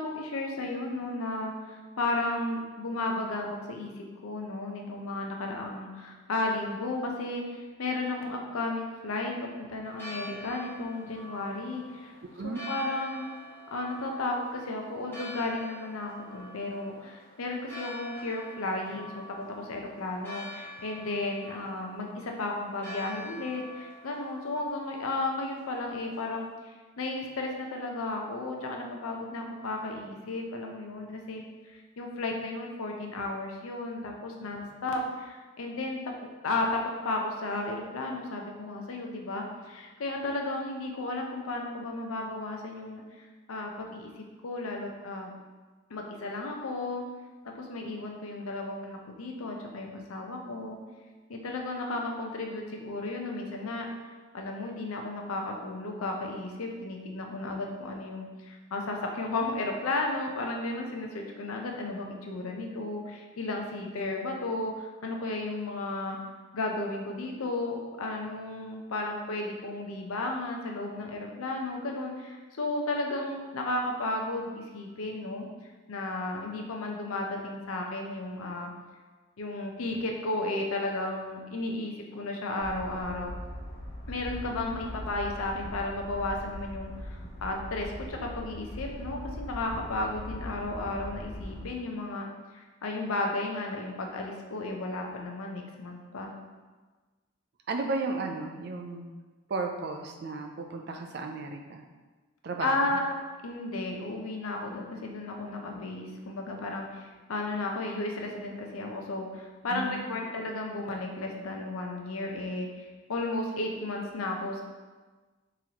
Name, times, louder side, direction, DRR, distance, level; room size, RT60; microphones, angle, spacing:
voice 1, 0.0-12.1 12.4-13.3 13.7-36.1 36.4-45.3 45.9-47.0 47.4-50.8 51.3-53.9 54.3-66.2 66.5-75.4 75.9-78.7 79.4-83.3 84.1-92.3 92.5-96.3 102.6-103.0 103.4-114.6, left 2 dB, 85° left, 1 dB, 0.6 m, -34 dB
Church bell, 9.8-26.5, equal, 10° left, 0.9 m, -46 dB
sound 1, 82.6-91.7, equal, 40° left, 1.4 m, -40 dB
voice 2, 97.7-99.1 99.5-101.8 102.4-103.0 109.7-110.1, right 3 dB, 50° right, 4 dB, 0.3 m, -34 dB
3.9 x 3.0 x 2.8 m, 1.3 s
head